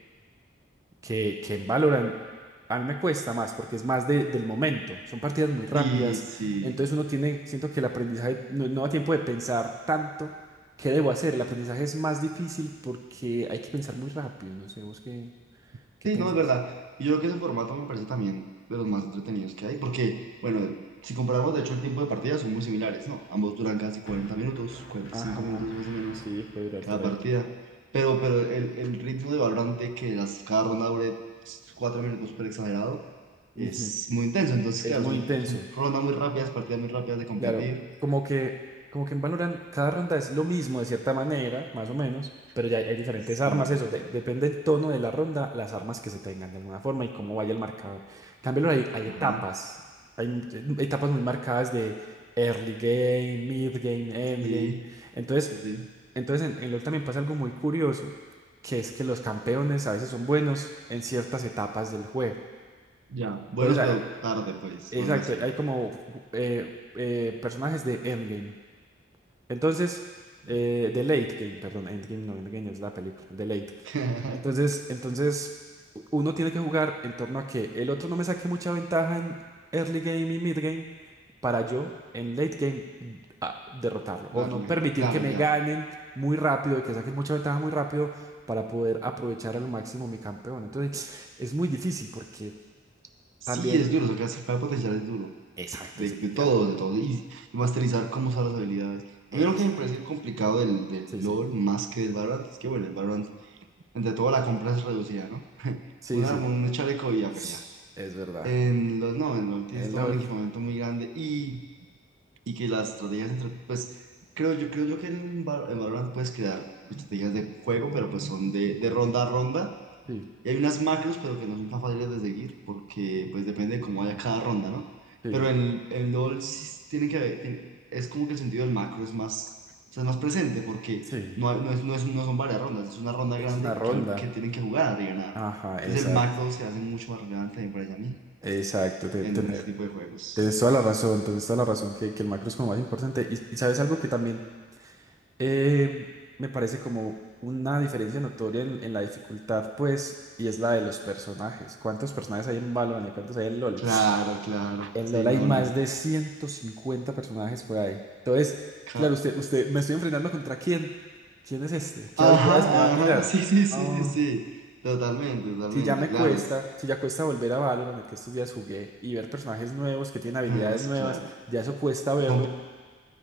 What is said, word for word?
que, que en Valorant a mí me cuesta más porque es más de, del momento, son partidas muy rápidas, sí, sí. Entonces uno tiene, siento que el aprendizaje no, no da tiempo de pensar tanto qué debo hacer, el aprendizaje es más difícil porque hay que pensar muy rápido, no sé, vos qué, qué Sí, no, es pensás. verdad. Y yo creo que ese formato me parece también de los más entretenidos que hay, porque, bueno, si comparamos, de hecho, el tiempo de partida son muy similares, ¿no? Ambos duran casi cuarenta minutos, cuarenta y cinco minutos Ajá, más o menos sí, puede durar cada por ahí. partida. Pero, pero el, el ritmo de Valorant de que las, cada ronda dure cuatro minutos súper exagerado Ujú. es muy intenso. Entonces, Es claro, muy son, intenso. son rondas muy rápidas, partidas muy rápidas de Claro, competir. como que, como que en Valorant cada ronda es lo mismo de cierta manera, más o menos, pero ya hay, hay diferentes armas, Sí, eso, de- depende del tono de la ronda, las armas que se tengan de alguna forma y cómo vaya el marcador. En cambio, hay, hay ajá. etapas, hay etapas muy marcadas de early game, mid game, end game. Sí, sí, Entonces, sí. entonces en, en LoL también pasa algo muy curioso, que es que los campeones a veces son buenos en ciertas etapas del juego. Ya, Entonces, buenos pero hay- tarde, pues, o algo exacto, hay así. como eh, eh, personajes de endgame. Entonces, eh, de late game, perdón, endgame no, endgame es la película, de late. Entonces, entonces, uno tiene que jugar en torno a que el otro no me saque mucha ventaja en early game y mid game para yo en late game ah, derrotarlo. O no Darle, permitir que claro, me ya. ganen muy rápido y que saquen mucha ventaja muy rápido para poder aprovechar al máximo mi campeón. Entonces, es muy difícil porque Sí, es duro, también... sacar, sacar potencial es duro. Exacto, De, de sí, ya. todo, de todo. Y, y masterizar cómo usar las habilidades. A mí lo que me Exacto. parece complicado del, del Sí, sí. LoL más que del Valorant es que, bueno, el Valorant, entre todo, la compra es reducida, ¿no? Sí, Un arma, sí. un chaleco y a pelear. Es verdad. En los, no, en LoL tienes El todo un LOL. equipamiento muy grande y, y que las estrategias entre, pues, creo yo, creo yo que en, Val- en Valorant puedes crear estrategias de juego, pero pues son de, de ronda a ronda. Sí, Y hay unas macros, pero que no son tan fáciles de seguir, porque pues depende de cómo vaya cada ronda, ¿no? Pero sí. en, en LoL sí tiene que haber, tiene- es como que el sentido del macro es más, o sea, es más presente, porque no, hay- Sí. no, es, no, es- no son varias rondas, es una ronda Es una grande que, que ronda. tienen que jugar y ganar. Ajá, Entonces el exacto. macro se hace mucho más relevante, me parece a mí, Exacto. te- en este tener- tipo de juegos. Tienes toda la razón, tienes toda la razón que, que el macro es como más importante. Y, y sabes algo que también eh, me parece como una diferencia notoria en, en la dificultad, pues, y es la de los personajes. ¿Cuántos personajes hay en Valorant y cuántos hay en LoL? Claro, claro, En LoL sí, hay no, más de no. ciento cincuenta personajes por ahí. Entonces, claro, Ca- usted, usted, me estoy enfrentando contra quién. ¿Quién es este? ¿Qué habilidades me va a Ajá, ajá, sí, tirar? sí, sí, sí, No. sí, totalmente, Si ya totalmente, me claro. cuesta, si ya cuesta volver a Valorant, que estos días jugué, y ver personajes nuevos que tienen habilidades Es nuevas, claro. ya eso cuesta verlo.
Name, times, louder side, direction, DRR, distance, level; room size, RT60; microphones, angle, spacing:
voice 1, 1.0-2.1 2.7-6.1 6.6-10.3 10.8-15.3 16.1-16.3 25.1-25.7 26.2-27.1 33.6-33.9 34.8-35.6 37.4-37.6 38.0-38.5 38.9-42.3 42.6-49.7 50.2-51.9 52.4-54.7 55.0-55.6 56.2-58.1 58.6-62.3 63.6-64.0 64.9-66.7 66.9-68.5 69.5-70.0 70.5-73.6 74.4-75.5 76.1-79.4 79.7-80.9 81.4-85.8 86.2-92.5 93.5-93.8 95.6-96.4 99.3-99.5 101.1-101.4 106.0-106.4 107.4-107.6 108.0-108.5 109.7-110.3 120.1-120.2 125.2-125.4 131.1-131.3 133.4-134.2 135.4-136.2 138.4-139.6 140.4-144.4 144.8-144.9 145.4-146.1 146.4-147.1 147.4-150.1 150.4-154.0 154.9-158.0 158.3-158.5 158.9-160.9 161.5-163.2 163.7-164.1 165.7-171.2 171.5-172.5, right 2 dB, 15° right, 5 dB, 0.4 m, -28 dB
voice 2, 5.7-6.8 16.0-26.2 26.9-27.6 27.9-31.2 31.5-33.0 33.6-35.2 35.5-37.8 43.5-43.8 49.2-49.4 54.4-54.8 55.6-55.8 63.1-65.4 70.4-70.6 73.9-74.4 84.3-84.7 85.0-85.5 93.4-95.3 96.0-99.0 99.3-103.3 103.9-105.8 106.1-107.6 108.4-111.6 112.5-113.9 114.4-119.7 120.4-124.8 125.3-129.5 129.9-131.0 131.4-135.4 135.8-138.2 139.2-140.4 153.8-155.7 158.9-159.1 162.2-164.5 164.8-166.4 170.4-171.3 172.3-172.5, right 4 dB, 80° right, 10 dB, 0.5 m, -28 dB
sound 1, 21.4-22.0 24.1-26.7, equal, 90° left, 2.2 m, -46 dB
10.0 x 7.1 x 4.7 m, 1.5 s
head